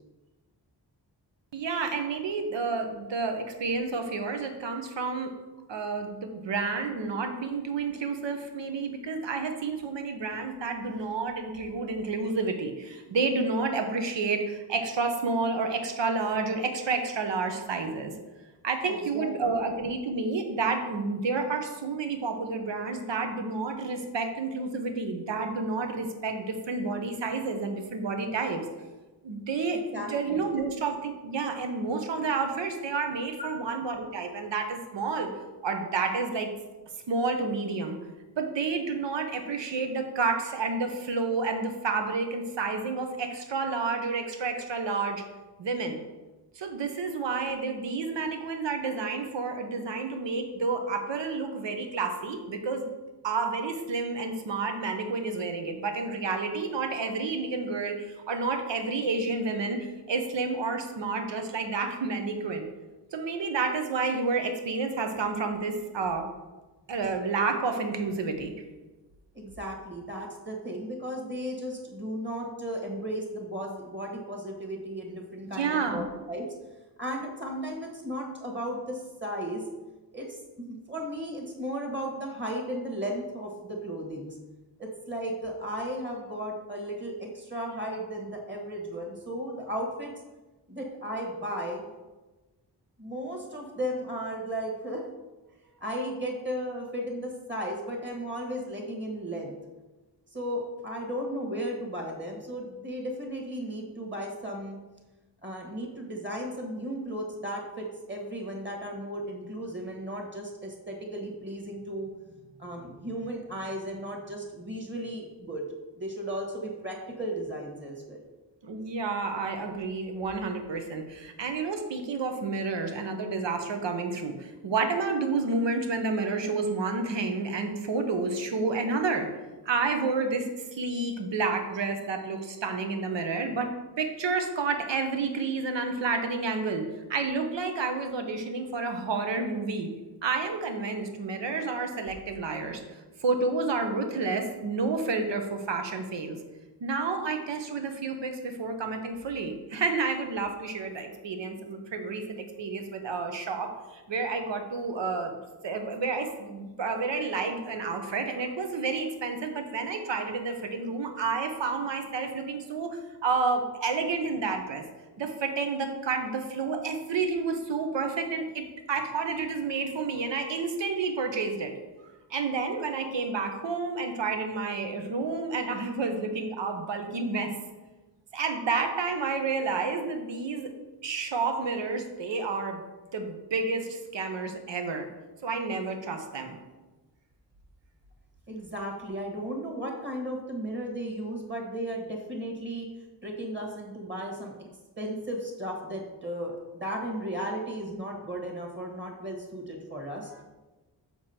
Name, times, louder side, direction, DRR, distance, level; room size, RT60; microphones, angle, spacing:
voice 1, 1.5-5.3 5.7-18.1 18.6-28.6 29.2-35.3 35.6-36.5 37.1-38.0 38.4-45.2 45.6-46.0 46.6-52.9 53.2-62.7 63.1-66.3 66.9-68.5 75.6-76.0 118.6-129.3 129.6-133.7 134.0-136.8 137.1-139.9 140.2-146.4 146.8-155.3 155.6-164.8 165.2-171.7 172.3-177.5 178.3-180.7 181.0-182.8 183.1-185.1 185.4-186.6, right 4 dB, 90° right, 5 dB, 1.1 m, -30 dB
voice 2, 18.8-19.6 29.9-30.4 33.4-33.5 69.3-76.5 77.0-79.6 80.1-84.4 84.8-90.1 90.7-91.8 93.0-95.1 95.8-99.5 100.3-104.8 105.4-115.6 116.0-118.2 188.5-192.9 193.2-194.5 195.0-200.4, equal, 25° right, 1 dB, 1.5 m, -35 dB
7.1 x 6.0 x 4.4 m, 1.1 s
wide cardioid pair, 160°, 42 cm